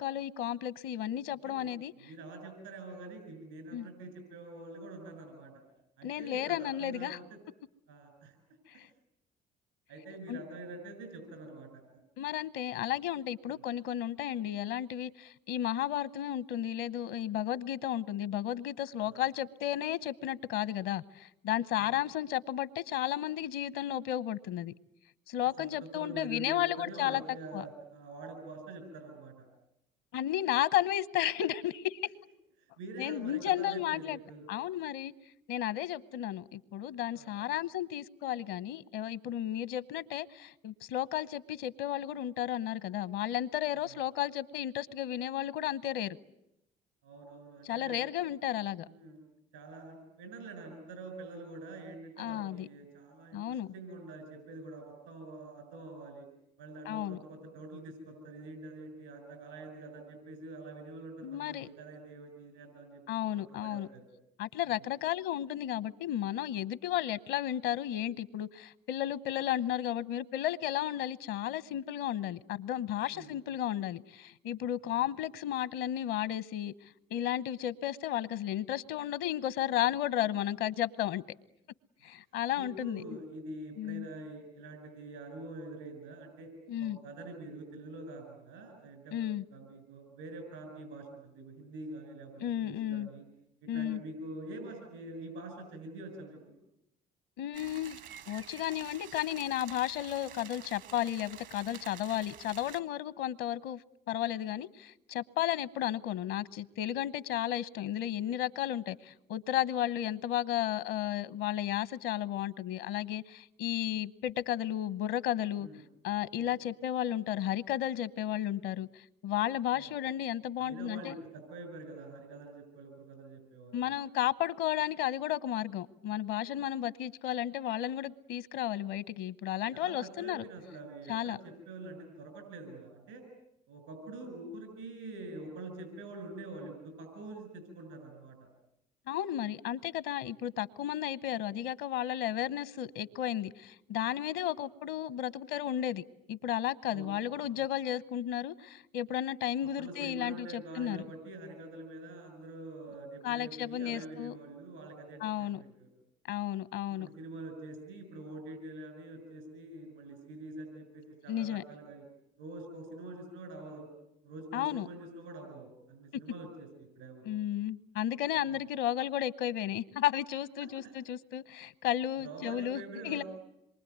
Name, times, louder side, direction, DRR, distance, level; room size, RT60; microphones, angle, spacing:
voice 1, 0.0-2.1 3.7-3.9 6.0-7.2 8.7-8.9 10.3-10.4 12.2-24.7 25.3-27.2 27.5-27.6 30.1-32.1 33.0-34.2 34.5-46.2 47.6-48.9 52.2-52.7 53.3-53.7 56.9-57.2 61.2-61.7 63.1-63.9 64.4-81.2 82.0-83.0 83.8-84.1 86.7-87.0 89.1-89.4 92.4-93.1 93.7-94.0 97.4-98.0 98.3-103.8 104.1-115.7 116.0-121.1 123.7-130.4 131.1-131.4 139.1-146.0 146.3-151.0 153.2-154.4 155.2-155.6 156.3-157.1 161.3-161.6 164.5-164.9 167.3-173.2, left 12 dB, 75° left, 17 dB, 1.0 m, -33 dB
voice 2, 1.3-1.7 2.0-5.5 6.0-7.1 7.9-8.4 8.7-8.8 9.9-12.0 13.5-13.6 19.0-19.1 21.8-22.0 25.6-29.5 32.8-34.4 37.1-37.4 43.7-44.0 47.0-48.0 48.8-49.2 49.5-56.3 56.6-64.1 64.7-64.8 73.1-73.3 82.5-86.5 86.8-89.2 89.5-93.2 93.6-96.5 115.6-115.8 116.3-116.5 119.7-119.9 120.6-123.9 129.7-133.2 133.7-138.4 146.9-147.1 147.4-147.6 149.8-155.9 157.0-162.0 162.4-163.9 164.2-167.3 168.4-168.6 170.6-170.9 172.2-173.2, right 2 dB, 85° right, 6 dB, 7.0 m, -46 dB
sound 1, 97.5-102.8, right 9 dB, 65° right, 1.3 m, -49 dB
27.0 x 23.5 x 9.5 m, 0.82 s
hypercardioid pair, 55°, 21 cm